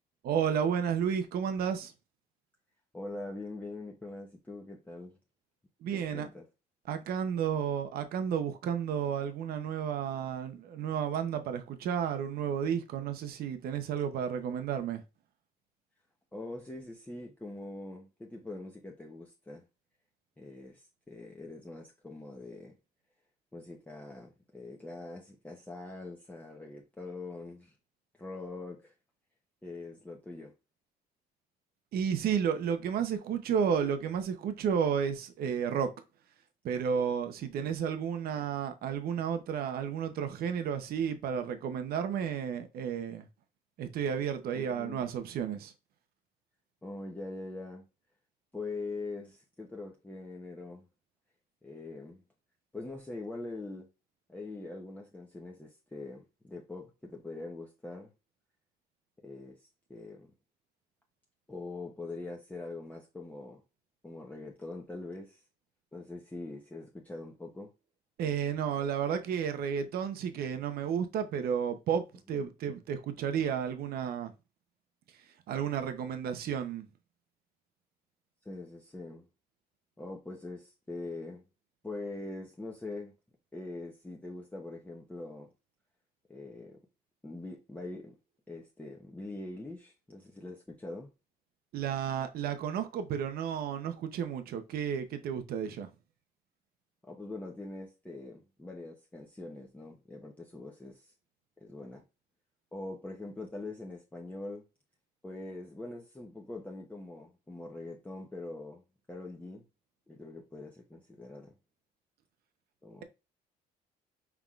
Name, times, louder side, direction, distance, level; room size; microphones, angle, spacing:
voice 1, 0.2-1.9 5.8-6.3 6.9-15.0 31.9-35.9 36.6-43.3 43.8-45.7 68.2-74.3 75.5-76.8 91.7-95.9, right 7 dB, 65° right, 0.8 m, -32 dB
voice 2, 2.9-5.2 5.9-6.4 16.3-19.6 20.4-22.8 23.5-27.7 28.2-28.9 29.6-30.5 44.5-45.1 46.8-47.8 48.5-50.9 51.6-52.2 52.7-53.9 54.3-58.1 59.2-59.6 59.9-60.3 61.5-63.6 64.0-65.4 65.9-67.7 72.3-72.5 78.4-79.3 80.0-81.5 81.8-83.1 83.5-85.5 86.3-86.8 87.2-88.2 88.5-91.1 97.0-101.1 101.6-102.0 102.7-104.6 105.2-108.8 109.1-109.6 110.1-111.5 112.8-113.0, left 2 dB, 10° left, 0.8 m, -43 dB
5.9 x 3.6 x 2.4 m
cardioid pair, 110°, 17 cm